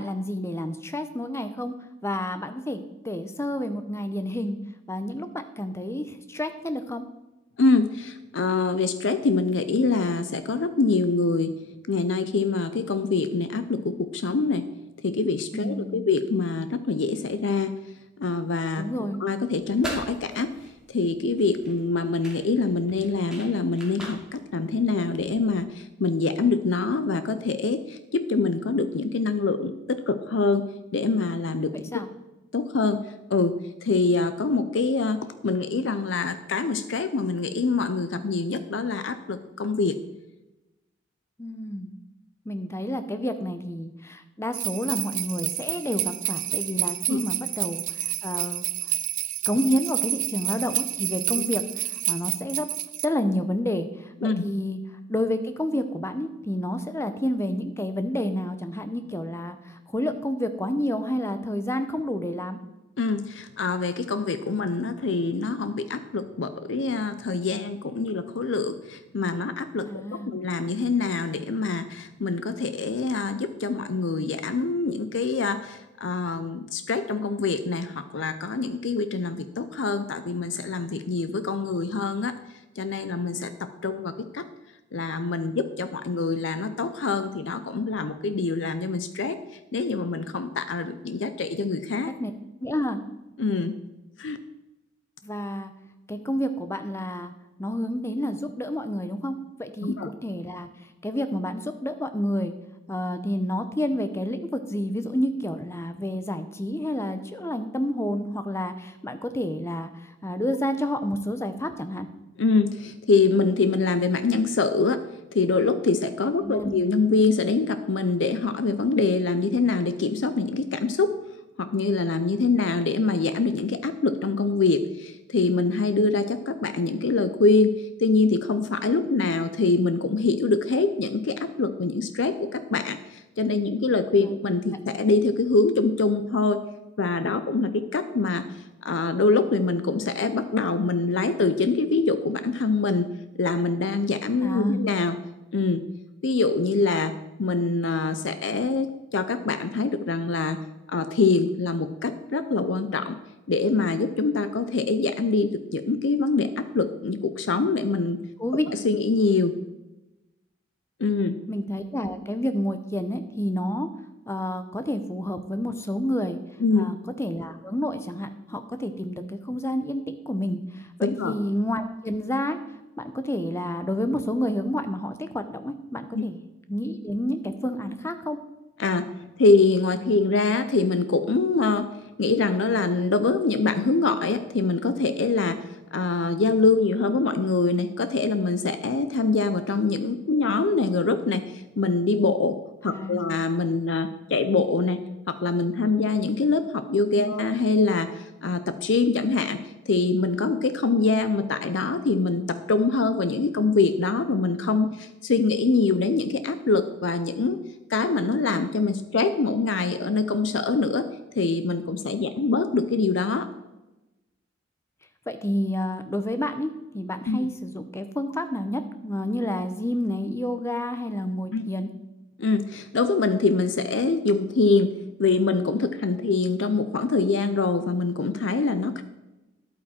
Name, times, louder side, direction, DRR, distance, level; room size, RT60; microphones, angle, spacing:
voice 1, 0.0-1.8 2.0-4.6 4.9-7.0 15.5-16.0 18.8-19.2 31.9-32.1 41.4-41.9 42.5-48.6 49.5-51.6 52.1-52.7 53.0-53.9 54.2-54.8 55.1-62.6 69.8-70.3 92.2-92.3 92.6-93.0 95.2-95.7 96.1-97.3 97.6-100.7 101.0-102.5 102.9-109.9 110.2-112.1 116.4-116.8 134.2-134.4 134.7-134.8 144.4-144.8 158.4-158.7 161.5-163.9 164.3-166.4 166.7-172.6 173.0-176.4 176.7-178.4 192.9-193.3 197.1-197.3 215.3-221.9, equal, 15° left, 9 dB, 0.7 m, -29 dB
voice 2, 7.6-11.5 11.9-14.6 15.0-17.7 18.2-18.8 19.2-20.5 20.9-29.7 30.1-30.6 30.9-31.7 32.5-33.0 33.3-33.5 33.8-40.0 47.1-47.2 51.4-51.5 54.2-54.4 63.0-82.3 82.8-83.5 83.8-84.4 84.9-89.4 89.7-92.1 93.4-93.7 94.2-94.4 99.8-100.1 112.4-115.0 115.3-121.1 121.6-133.0 133.4-136.6 137.0-138.4 138.8-143.1 143.4-145.2 145.5-145.8 146.2-147.1 147.4-150.6 150.9-153.2 153.5-158.2 158.8-159.5 161.0-161.4 166.6-166.9 171.0-171.3 176.1-176.2 178.8-179.0 179.4-181.9 182.2-185.6 185.9-191.4 191.8-192.6 192.8-195.0 195.4-198.1 198.4-199.6 199.9-202.4 202.7-207.6 207.9-211.0 211.4-213.5 217.3-217.5 221.5-221.6 222.4-224.9 225.2-229.0, left 4 dB, 80° left, 11 dB, 0.6 m, -24 dB
sound 1, 19.5-25.6, right 1 dB, 5° right, 2.5 m, -41 dB
sound 2, 44.5-53.1, right 14 dB, 45° right, 0.4 m, -29 dB
11.0 x 8.6 x 4.3 m, 1.0 s
head